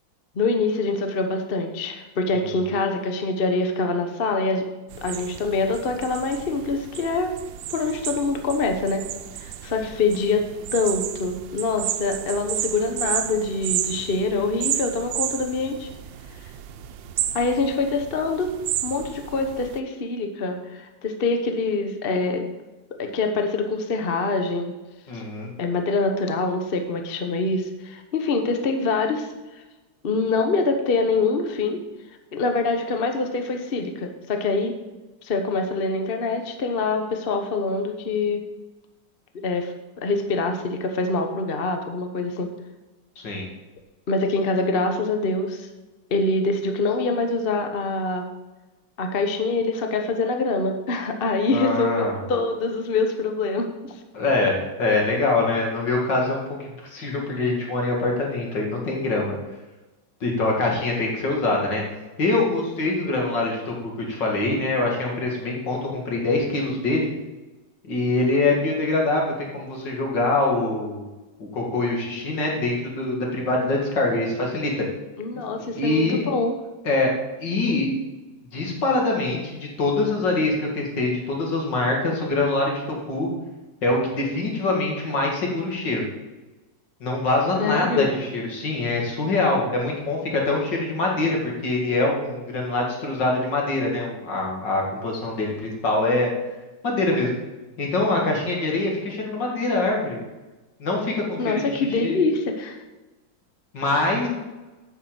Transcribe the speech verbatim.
No início a gente sofreu bastante, porque aqui em casa a caixinha de areia ficava na sala e a, a gente também adotou aquela mais simples, que é por onde todo mundo começa, né? Só que fedia tanto. Nossa, ela não segura nada de, de cheiro, é horrível, toma conta do ambiente. Aí a gente foi testando um monte de coisa, testei sílica, testei aqueles é, que é parecido com serragem, Uhum. é madeira natural, não sei como é que chama isso. Enfim, testei vários, não me adaptei a nenhum, no fim. Na verdade, o que eu mais gostei foi sílica. Só que aí você começa a ler na internet, tem lá o pessoal falando que é, respirar sílica faz mal pro gato, alguma coisa assim. Sim. Mas aqui em casa, graças a Deus, ele decidiu que não ia mais usar a, a caixinha e ele só quer fazer na grama. Aí resolveu Ah, todos os meus problemas. é, é legal, né? No meu caso é um pouco impossível porque a gente mora em apartamento, aí não tem grama. Então a caixinha tem que ser usada, né? Eu gostei do granulado de tofu que eu te falei, né? Eu achei um preço bem em conta, eu comprei dez quilos dele e ele é biodegradável, tem como você jogar o, o cocô e o xixi, né? Dentro do- da privada da descarga, isso facilita. Nossa, isso é muito E, bom. é, e disparadamente, de todas as areias que eu testei, de todas as marcas, o granulado de tofu é o que definitivamente mais segura o cheiro. Não vaza nada Sério? de cheiro, sim, é surreal. É muito bom, fica até o cheiro de madeira, porque ele é um granulado extrusado de madeira, né? A, a composição dele principal é madeira mesmo. Então a caixinha de areia fica cheirando madeira, a árvore. Não fica com cheiro Nossa, de que xixi, delícia. mas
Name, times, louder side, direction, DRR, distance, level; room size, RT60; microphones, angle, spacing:
voice 1, 0.4-4.7 5.0-7.3 7.7-9.1 9.4-10.5 10.7-15.9 17.3-18.5 18.8-22.5 23.0-24.8 25.1-25.2 25.6-29.3 30.0-31.8 32.3-34.7 35.2-38.4 39.4-42.5 44.1-45.7 46.1-48.2 49.0-53.9 75.2-76.6 87.6-88.1 101.4-102.8, left 3 dB, 40° left, 5 dB, 0.9 m, -25 dB
sound 1, 4.9-19.8, right 11 dB, 90° right, 1.4 m, -32 dB
voice 2, 25.1-25.5 43.2-43.4 51.5-52.2 54.1-59.4 60.2-61.8 62.2-67.1 67.9-71.0 71.5-74.7 75.7-76.2 76.8-77.1 77.4-77.9 78.5-83.3 83.8-86.0 87.0-96.3 96.8-97.4 97.8-100.2 100.8-102.2 103.7-104.3, left 2 dB, 70° left, -1 dB, 2.8 m, -24 dB
9.4 x 5.7 x 7.7 m, 1.1 s
omnidirectional pair, 2.0 m